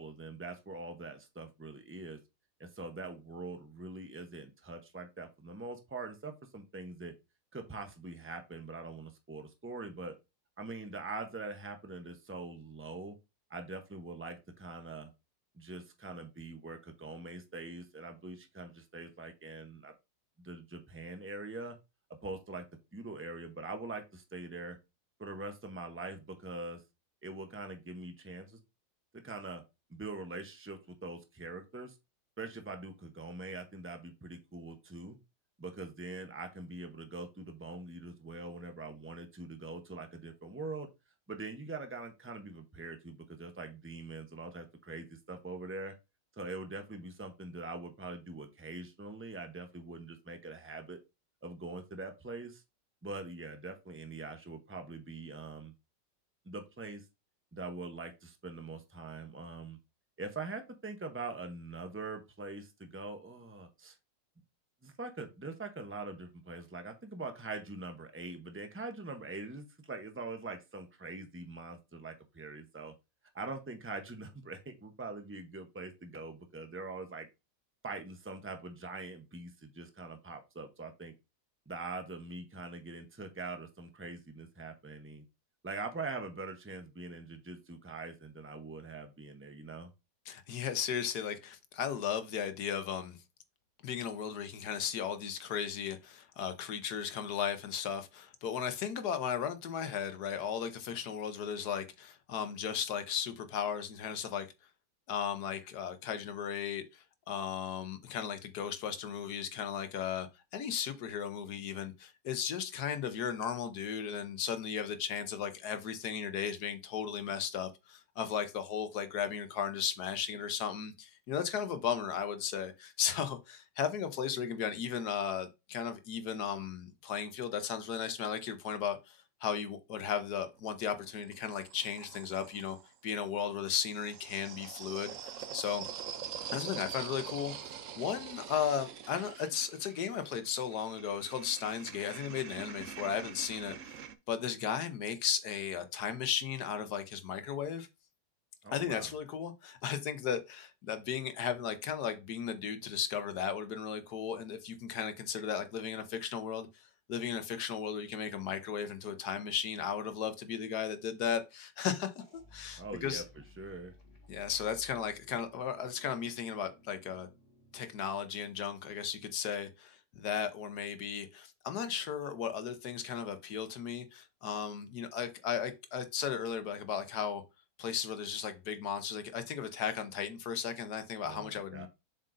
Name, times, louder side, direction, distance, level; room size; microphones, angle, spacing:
voice 1, 0.0-2.2 2.6-7.1 7.5-10.2 10.6-13.2 13.5-15.1 15.5-19.9 20.4-21.8 22.2-22.6 22.9-24.8 25.2-26.8 27.2-28.6 29.2-29.6 29.9-31.9 32.4-35.2 35.6-40.9 41.3-45.9 46.4-51.0 51.4-52.6 53.0-55.7 56.5-57.0 57.5-59.8 60.2-64.0 64.8-72.9 73.3-77.3 77.8-81.1 81.7-85.2 85.6-89.9 148.6-149.1 162.8-163.2 163.6-163.9 181.2-181.9, right 3 dB, 20° right, 0.3 m, -43 dB
voice 2, 90.3-93.2 93.8-104.5 105.1-110.3 110.5-132.8 133.0-135.8 136.5-144.0 144.3-147.9 148.7-163.2 164.3-167.3 167.7-177.4 177.8-181.9, left 8 dB, 65° left, 1.3 m, -36 dB
sound 1, 130.5-132.9 133.7-144.1, right 9 dB, 65° right, 0.8 m, -45 dB
sound 2, 162.2-168.8, left 2 dB, 20° left, 1.6 m, -59 dB
7.5 x 5.3 x 2.6 m
omnidirectional pair, 1.9 m